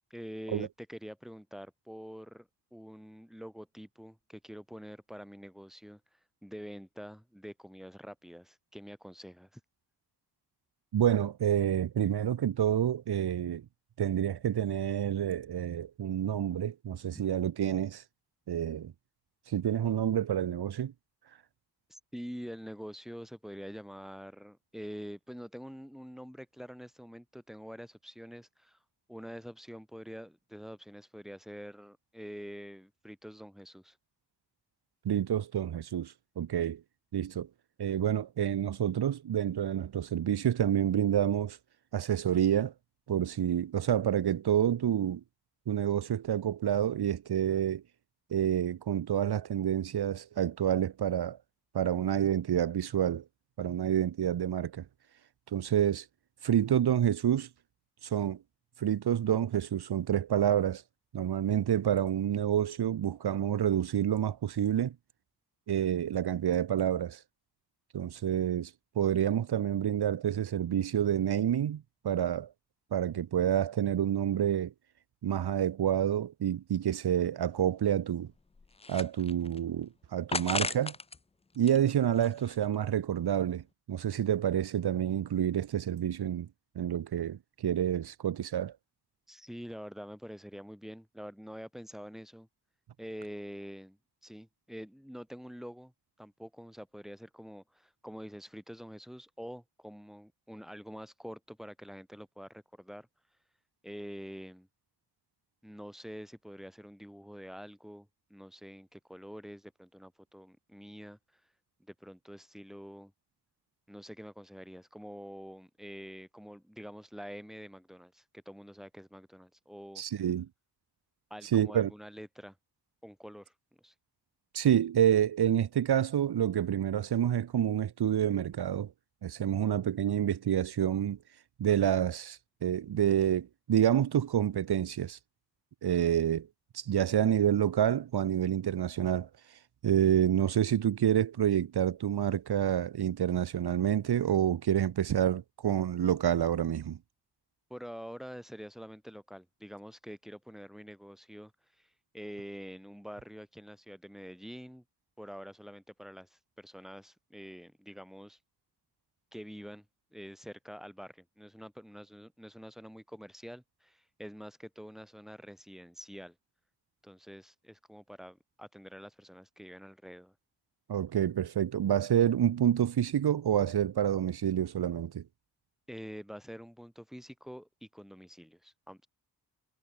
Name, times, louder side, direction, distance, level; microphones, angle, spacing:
voice 1, 0.1-9.6 21.9-28.8 29.1-34.0 89.3-92.5 93.0-94.0 94.2-95.9 96.2-103.1 103.8-104.7 105.6-111.4 111.9-113.1 113.9-120.0 121.3-122.6 123.0-123.5 123.8-123.9 147.7-151.5 151.8-154.8 155.2-158.4 159.3-159.8 160.1-166.3 167.0-170.3 175.9-179.1, equal, ahead, 4.5 m, -46 dB
voice 2, 10.9-13.6 14.0-18.0 18.5-18.9 19.5-20.9 35.0-36.8 37.1-37.5 37.8-41.6 41.9-42.7 43.1-45.2 45.7-47.8 48.3-51.4 51.7-53.2 53.6-54.8 55.5-56.1 56.4-57.5 58.0-58.4 58.8-60.8 61.1-64.9 65.7-67.2 67.9-68.7 69.0-72.5 72.9-74.7 75.2-78.3 78.9-80.9 81.6-83.6 83.9-86.5 86.8-88.7 120.0-120.5 121.5-121.9 124.5-128.9 129.2-131.2 131.6-135.2 135.8-136.5 136.7-139.3 139.8-147.0 170.9-175.2, right 10 dB, 80° right, 0.7 m, -28 dB
sound 1, 77.6-77.7 78.3-79.6 80.3-81.2 81.5-82.8, left 4 dB, 15° left, 0.3 m, -36 dB
wide cardioid pair, 105°, 38 cm